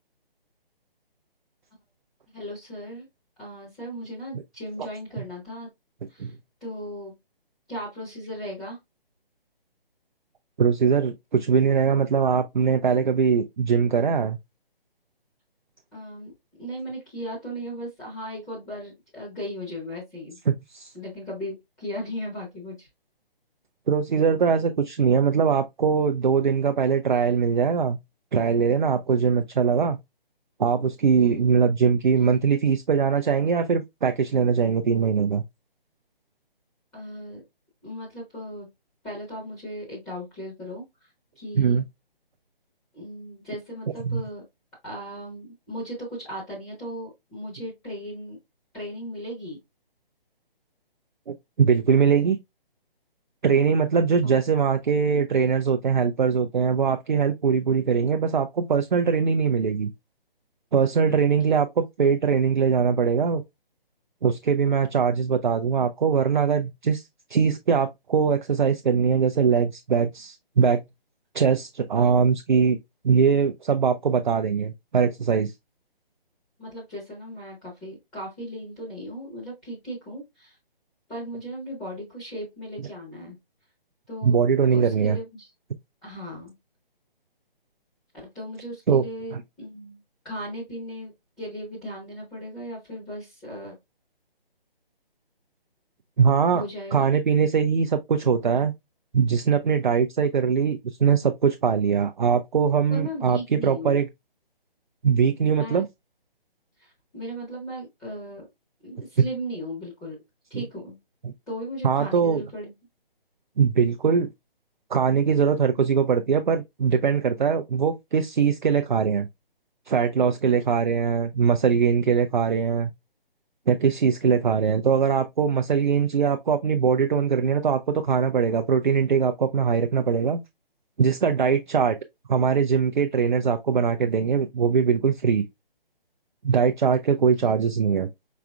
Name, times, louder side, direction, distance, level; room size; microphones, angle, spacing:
voice 1, 2.3-3.1 3.4-5.7 6.1-6.3 6.6-7.1 7.7-8.8 15.9-16.3 16.6-20.4 20.9-22.9 29.1-29.4 31.1-31.4 32.2-32.3 36.9-37.4 37.8-38.7 39.0-41.8 42.9-44.4 44.8-48.4 48.7-49.6 54.2-54.4 61.1-61.6 71.9-72.2 76.6-80.6 81.1-83.4 84.1-84.4 84.7-85.5 86.0-86.5 88.3-90.0 90.2-91.1 91.4-93.8 96.5-97.1 102.9-104.0 105.5-105.8 106.8-108.4 108.8-110.2 110.5-111.0 111.5-112.7 133.4-133.5 137.4-137.5, equal, 10° left, 1.0 m, -37 dB
voice 2, 10.6-14.4 20.5-20.9 23.9-28.0 28.3-30.0 30.6-35.4 41.6-41.8 44.0-44.2 51.3-52.4 53.4-59.9 60.7-63.4 64.2-67.0 67.3-70.8 71.3-72.8 73.0-75.5 84.2-85.2 88.9-89.0 89.3-89.4 96.2-96.6 96.9-98.7 99.1-104.1 105.0-105.9 110.5-110.6 111.2-111.3 111.8-112.4 113.6-114.3 114.9-119.3 119.9-122.9 123.7-130.4 131.0-132.0 132.3-135.4 136.4-138.1, right 6 dB, 55° right, 0.4 m, -22 dB
5.0 x 3.3 x 2.3 m
figure-of-eight pair, 145°, 29 cm